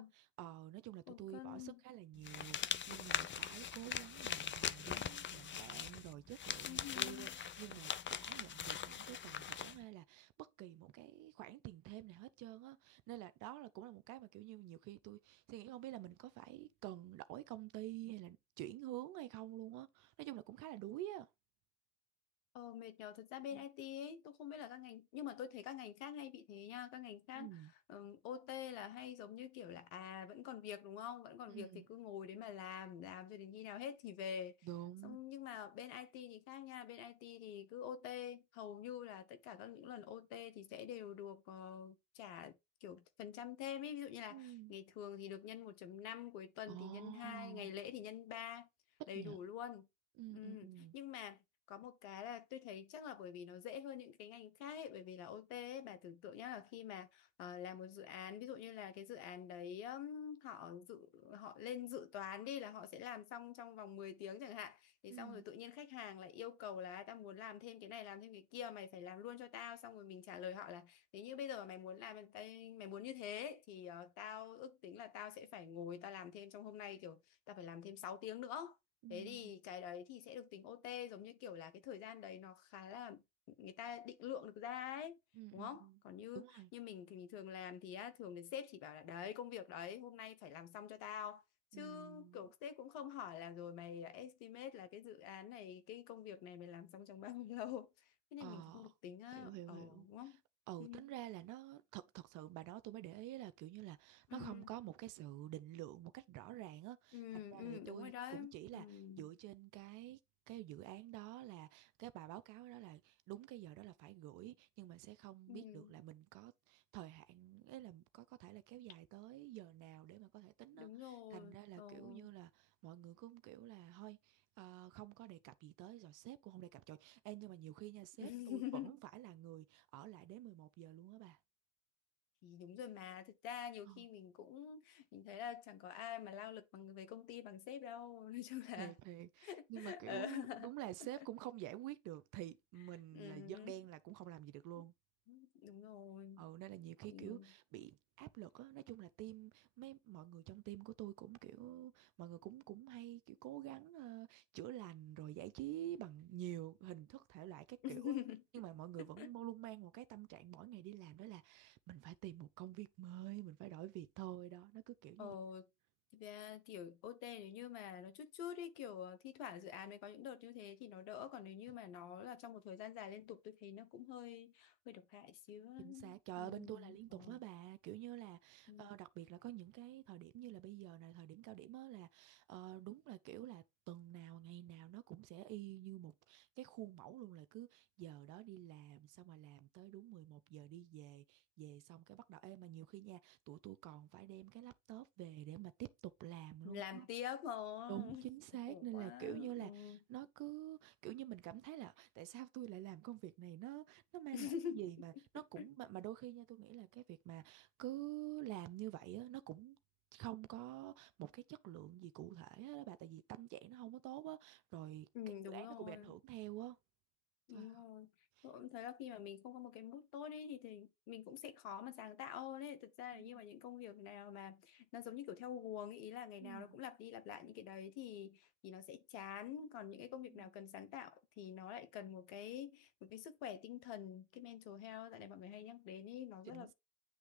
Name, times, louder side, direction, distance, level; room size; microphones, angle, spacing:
voice 1, 0.0-21.3 23.5-23.6 27.3-27.7 31.5-31.9 34.6-35.2 44.3-44.7 46.7-47.7 49.0-49.4 50.2-50.9 65.1-65.5 79.0-79.5 85.3-86.0 86.3-86.7 91.7-92.4 98.4-98.9 99.3-100.1 100.7-107.2 107.5-110.2 110.5-131.4 133.8-134.1 138.8-144.9 146.4-158.2 158.5-165.4 175.8-197.1 197.9-209.8 210.1-215.1 215.5-216.8 217.5-217.8 218.4-218.5 223.1-223.2 226.4-226.8 230.3-230.5 236.5-236.7, right 15 dB, 70° right, 0.7 m, -49 dB
voice 2, 1.1-1.8 6.7-7.3 22.5-27.5 27.9-34.7 35.0-42.5 42.8-48.7 49.1-49.9 50.3-51.4 51.7-78.8 79.1-83.2 83.6-85.2 85.5-86.4 86.7-91.4 91.7-100.4 100.8-101.0 104.3-104.7 107.1-109.3 115.5-115.9 120.8-122.3 128.2-128.9 132.4-138.9 139.4-140.7 143.1-143.7 145.3-146.4 147.1-147.5 157.8-158.4 159.2-159.3 165.2-165.7 166.1-177.4 178.7-178.9 196.6-198.2 198.7-200.0 204.3-204.8 205.6-205.7 215.1-216.1 217.5-218.1 218.4-236.7, left 10 dB, 80° left, 1.2 m, -47 dB
sound 1, 2.2-9.8, left 9 dB, 35° left, 0.6 m, -42 dB
9.7 x 3.4 x 3.5 m
hypercardioid pair, 65°, 32 cm